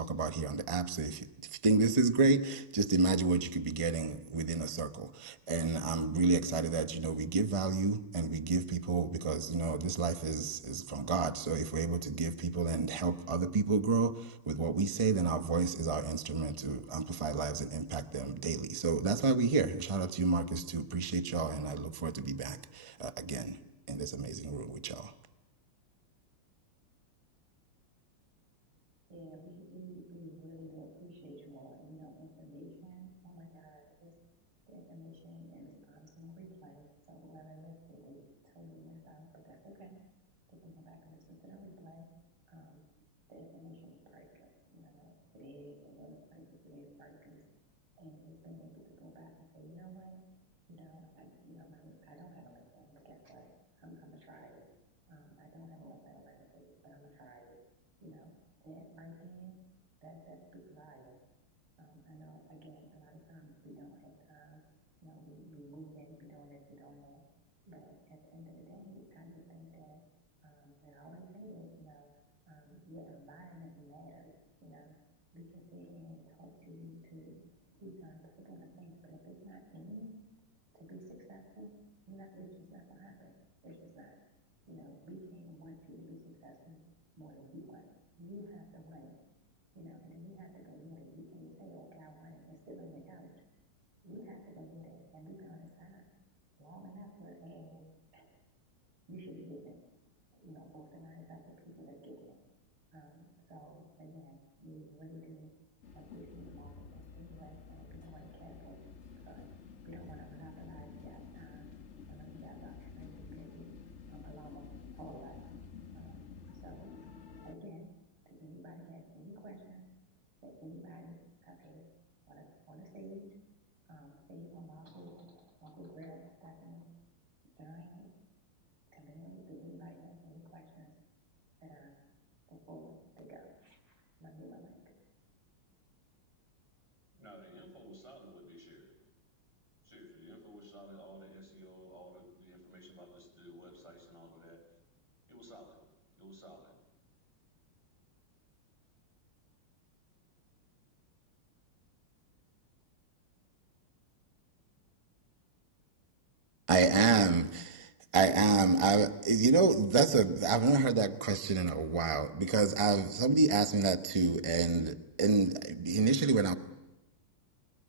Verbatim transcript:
talk about here on the app. So if you, if you think this is great, just imagine what you could be getting within a circle. And I'm really excited that, you know, we give value and we give people, because, you know, this life is, is from God. So if we're able to give people and help other people grow with what we say, then our voice is our instrument to amplify lives and impact them daily. So that's why we're here. Shout out to you, Marcus, too. Appreciate y'all, and I look forward to be back uh, again in this amazing room with y'all. Yeah, we, we, we really appreciate you all. And, you know, information, oh my God, this, the information and it's constant replay. So whoever missed it, they totally missed out, but that's okay. They can go back and listen to the replay. Um, the information is priceless. You know, it is, it was priceless, it is priceless. And it's been able to go back and say, you know what, you know, I, you know, I don't have a website, but guess what? I'm gonna try it. Um, I don't have a website already, but I'm gonna try it. You know, that right there, that, that speaks volumes. Um, I know, again, a lot of times we don't have time. You know, we, we move in, we don't this, we don't that. But at the end of the day, I just think that, um, and I always say this, you know, um, your environment matters. You know, we can sit here and talk to you to do um, particular things, but if it's not in you to be successful, you're not, it's just not gonna happen. It's just not. You know, we can want you to be successful more than you want. You have to win it. You know, and then you have to go get it. You can't say, okay, I want it, and still on your couch. You have to go get it. And we've been on this time long enough where, and you should be getting it. You know, organize out the people that get it. Um, so, again, we really do appreciate all of this anyway, and we don't want to cancel. So, we don't want to monopolize that time. I know you got a lot of things to busy, um, along with all of us. Um, so, again, if anybody has any questions, that anybody out there on the, on the stage, um, say from Uncle, Uncle Greg, Stephanie, Johnny, Camille, if anybody has any questions that are before they go, let me know. Now, the info was solid what they shared. Seriously, the info was solid, all the S E O, all the, the information about us to do websites and all of that. It was solid. It was solid. I am. I am. I, you know, that's a, I've not heard that question in a while, because I've, somebody asked me that too. And, and initially when I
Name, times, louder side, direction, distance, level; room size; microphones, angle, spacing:
voice 1, 0.0-23.6 23.9-25.1 156.7-166.5, right 4 dB, 60° right, 0.3 m, -29 dB
voice 2, 29.1-34.1 34.7-40.0 40.5-42.1 42.5-42.8 43.3-47.4 48.0-50.2 50.7-53.5 53.8-54.6 55.1-57.6 58.0-58.3 58.6-59.6 60.0-61.2 61.8-64.6 65.0-67.2 67.7-70.0 70.4-72.1 72.5-74.3 74.6-74.9 75.3-77.4 77.8-80.1 80.7-81.7 82.1-83.3 83.6-84.1 84.7-86.8 87.2-87.9 88.2-89.1 89.7-93.3 94.0-96.0 96.6-97.8 98.1-98.3 99.1-99.8 100.4-102.3 102.9-105.5 105.9-108.8 109.2-109.5 109.8-111.7 112.1-113.7 114.1-115.4 115.9-116.2 116.5-116.9 117.4-117.9 118.3-119.8 120.4-121.9 122.3-123.2 123.9-126.9 127.6-128.1 128.9-130.9 131.6-132.0 132.5-134.8, equal, 75° right, 6.5 m, -52 dB
sound 1, 105.8-117.5, left 5 dB, 40° left, 1.2 m, -51 dB
voice 3, 137.1-138.9 139.8-144.6 145.3-146.7, equal, 15° right, 6.0 m, -54 dB
27.5 x 23.0 x 8.9 m
omnidirectional pair, 2.3 m